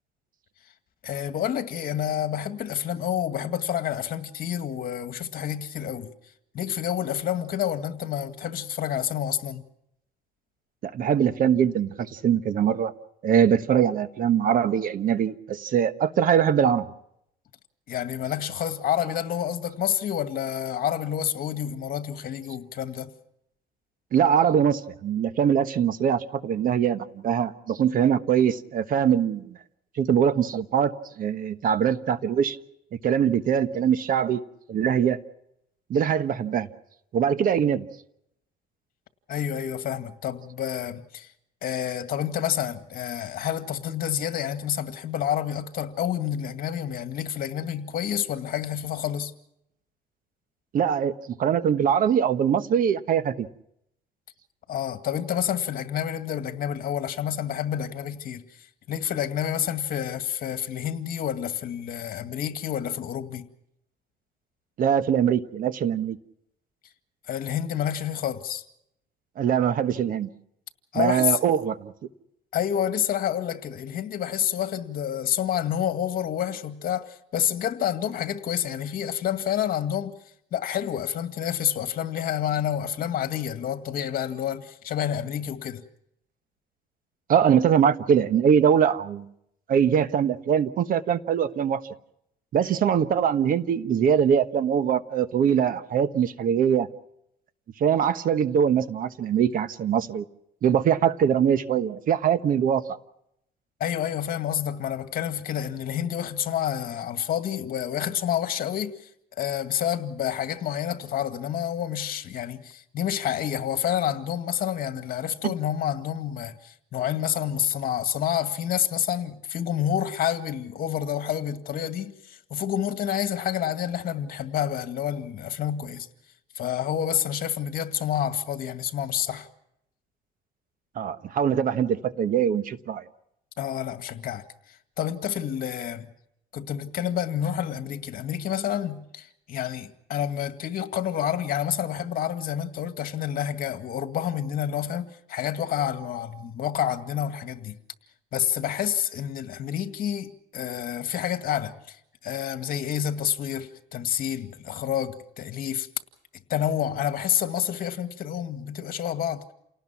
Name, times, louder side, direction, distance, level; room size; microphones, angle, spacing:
voice 1, 1.0-6.1 6.5-9.6 17.9-23.1 39.3-41.3 41.6-49.3 54.7-58.4 58.9-63.5 67.3-68.6 70.9-71.4 72.5-80.1 80.5-85.8 103.8-109.0 109.4-126.1 126.5-129.5 133.6-136.1 136.5-147.8 148.3-152.0 152.2-155.9 156.5-159.4, left 10 dB, 60° left, 2.1 m, -28 dB
voice 2, 10.8-12.9 13.2-16.8 24.1-29.6 30.0-32.6 33.0-34.4 34.7-35.2 35.9-36.7 37.1-37.8 50.7-53.5 64.8-66.2 69.4-70.3 70.9-71.9 87.3-89.3 89.7-91.8 92.5-96.9 97.8-100.2 100.6-102.8 115.4-115.5 130.9-133.0, right 8 dB, 55° right, 1.3 m, -22 dB
29.0 x 18.5 x 6.0 m
cardioid pair, 110°, 17 cm